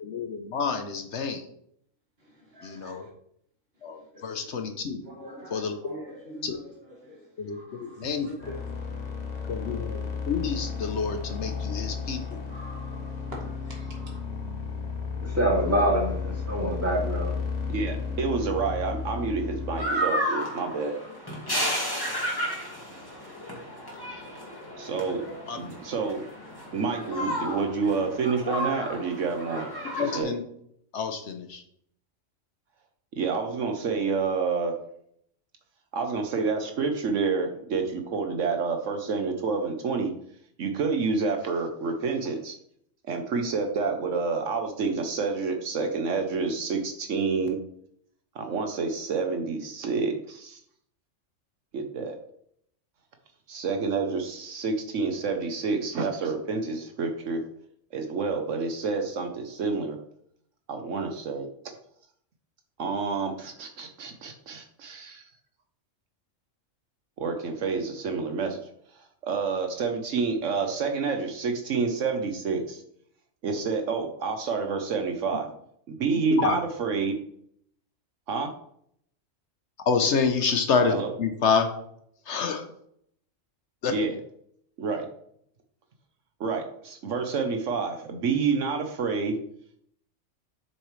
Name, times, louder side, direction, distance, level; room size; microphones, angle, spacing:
voice 1, 0.0-1.4 2.6-3.1 3.8-5.0 5.5-5.8 6.4-6.5 7.4-8.3 9.5-12.4 25.5-25.6 30.0-30.4 30.9-31.6 76.4-76.6 79.9-81.7 82.3-82.6 83.8-83.9, left 5 dB, 65° left, 1.1 m, -28 dB
voice 2, 2.5-3.1 4.1-4.5 5.0-6.7 7.0-7.2 7.5-8.5 9.3-9.4 12.2-14.2, right 1 dB, 50° right, 2.3 m, -45 dB
sound 1, 8.4-19.8, left 5 dB, 35° left, 1.0 m, -33 dB
voice 3, 15.2-17.3, right 1 dB, 10° right, 2.5 m, -25 dB
voice 4, 17.7-21.0 24.8-25.2 25.6-26.2 26.7-29.7 29.9-30.3 33.1-34.7 35.9-40.1 40.6-42.5 43.1-47.6 48.3-50.6 51.7-52.2 53.5-57.4 57.9-60.0 60.7-61.5 62.8-65.2 67.2-68.6 69.2-72.8 73.4-75.5 75.9-77.1 78.3-78.5 80.9-81.1 83.9-84.1 84.8-85.1 86.4-89.3, right 4 dB, 75° right, 1.2 m, -28 dB
sound 2, 19.8-30.2, equal, 15° left, 2.1 m, -32 dB
7.5 x 6.6 x 3.2 m
omnidirectional pair, 1.3 m